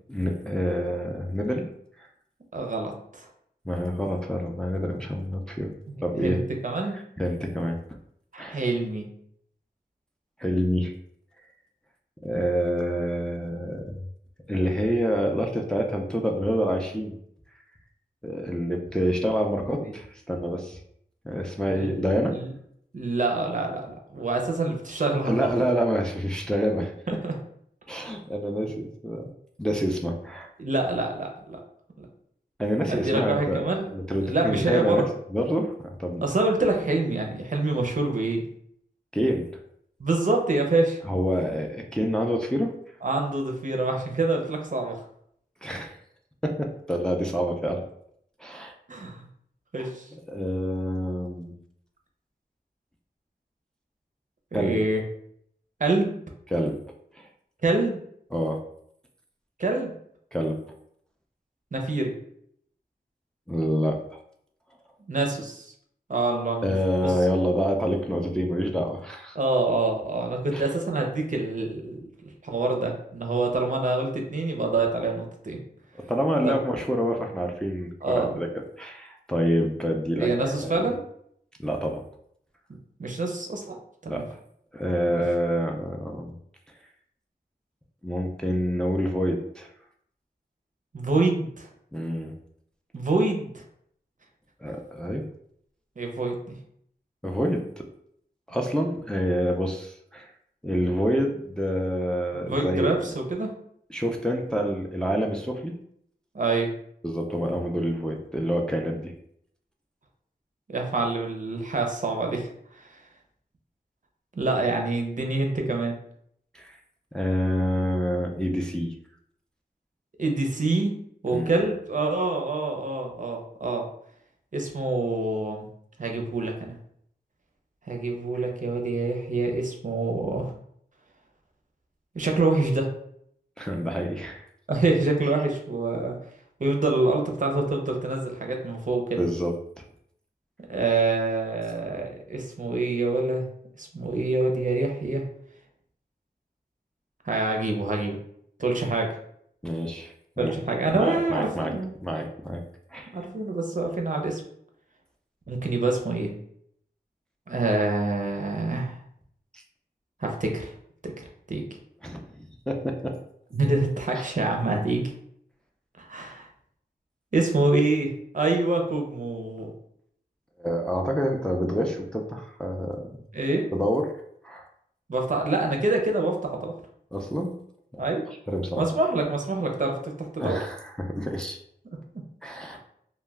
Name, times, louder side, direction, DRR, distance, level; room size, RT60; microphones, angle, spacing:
voice 1, 0.1-1.7 3.7-5.7 6.0-6.5 6.9-7.8 8.4-8.6 10.4-10.9 12.2-14.0 14.5-17.1 18.2-20.8 21.2-22.4 25.3-26.9 27.9-29.3 29.6-30.5 32.6-33.6 33.9-36.2 39.1-39.5 41.0-42.7 45.6-46.0 46.4-47.9 48.4-48.7 49.8-49.9 50.3-51.5 54.5-54.8 56.5-56.8 57.2-57.3 58.3-58.6 60.3-60.6 63.5-64.2 66.6-69.4 70.5-70.7 76.0-78.5 78.8-80.8 81.6-82.0 84.1-84.4 84.7-86.4 88.0-89.7 91.9-92.3 94.6-95.2 97.2-97.7 98.5-100.3 100.6-103.0 103.9-105.7 107.0-109.1 116.5-116.8 117.1-118.9 121.3-121.6 133.6-134.4 139.2-139.5 149.6-150.5 150.9-151.7 152.0-152.6 152.9-153.1 159.5-159.6 162.0-162.3 162.7-163.2 164.2-164.3 170.6-173.1 173.7-174.1 174.4-174.6 177.1-177.6 177.9-178.0 178.5-178.8 180.4-181.6 182.4-182.8, equal, 5° left, 1 dB, 0.3 m, -27 dB
voice 2, 2.5-3.3 5.9-7.0 8.3-9.1 19.7-19.9 21.7-22.5 22.9-25.5 27.1-27.3 30.6-31.6 32.0-32.1 32.9-34.0 34.2-35.1 36.2-38.4 40.0-41.0 43.0-45.0 48.9-49.2 49.7-50.1 54.5-55.0 55.8-56.2 57.6-58.0 59.6-59.9 61.7-62.1 65.0-65.7 66.1-66.8 67.0-67.1 69.3-72.1 72.4-75.6 76.4-76.6 78.0-78.4 80.2-81.0 83.0-83.8 84.0-84.2 85.1-85.2 90.9-91.7 92.9-93.6 96.0-96.5 102.3-103.5 106.3-106.7 110.7-112.5 112.7-113.0 114.4-115.9 120.2-120.9 121.2-123.9 124.5-125.7 126.0-126.8 127.9-130.5 132.1-132.9 134.7-136.1 136.6-139.2 140.7-143.4 143.8-145.2 147.2-148.2 148.6-149.2 150.4-151.9 153.1-154.4 155.5-156.3 157.5-159.0 160.2-160.7 161.0-161.6 163.5-165.1 166.0-166.5 167.3-169.7 173.3-173.7 175.1-176.7 178.0-178.2 178.8-180.6, right 2 dB, 50° right, 2 dB, 0.5 m, -26 dB
2.2 x 2.1 x 3.3 m, 0.69 s
wide cardioid pair, 60°, 17 cm